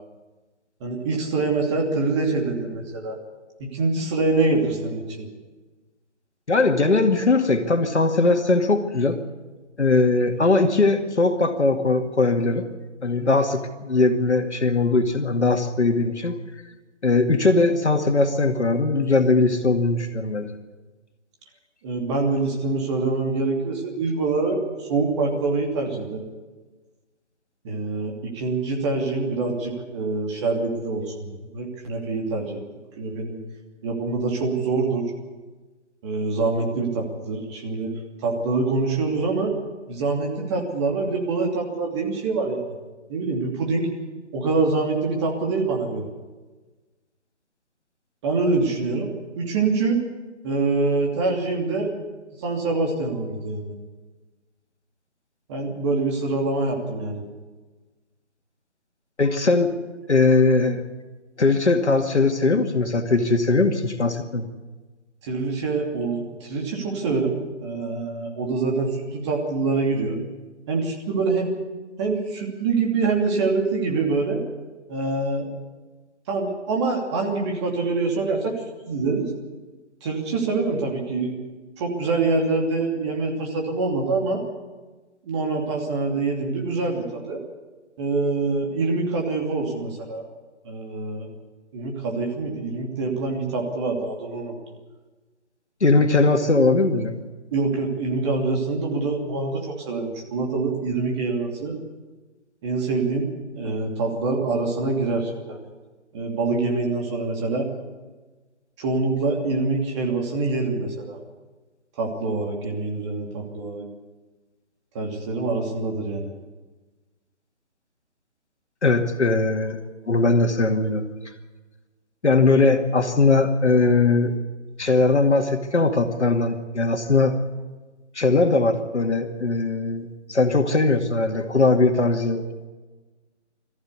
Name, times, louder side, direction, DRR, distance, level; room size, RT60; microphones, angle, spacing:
voice 1, 0.8-3.2 3.6-5.3 21.8-26.3 27.6-32.6 33.0-33.4 33.8-35.1 36.0-37.9 38.2-39.5 39.9-42.7 43.1-43.9 44.3-46.1 48.2-50.0 50.4-51.9 52.4-53.7 55.5-57.2 65.2-67.3 67.6-70.2 70.7-71.5 72.0-74.4 74.9-75.5 76.3-78.6 78.9-79.3 80.0-81.4 81.8-84.4 85.2-87.4 88.0-90.3 90.6-91.3 91.7-94.6 97.5-101.8 102.6-103.3 103.5-105.6 106.1-107.7 108.8-111.2 112.0-113.8 114.9-116.3, right 3 dB, 25° right, 0 dB, 2.8 m, -25 dB
voice 2, 6.5-9.2 9.8-12.7 13.0-16.4 17.0-20.5 59.2-59.7 60.1-60.8 61.4-64.5 95.8-97.2 118.8-119.8 120.1-121.0 122.2-124.3 124.8-127.4 128.2-132.7, left 3 dB, 70° left, 5 dB, 2.2 m, -20 dB
22.0 x 14.5 x 8.3 m, 1.3 s
figure-of-eight pair, 145°, 36 cm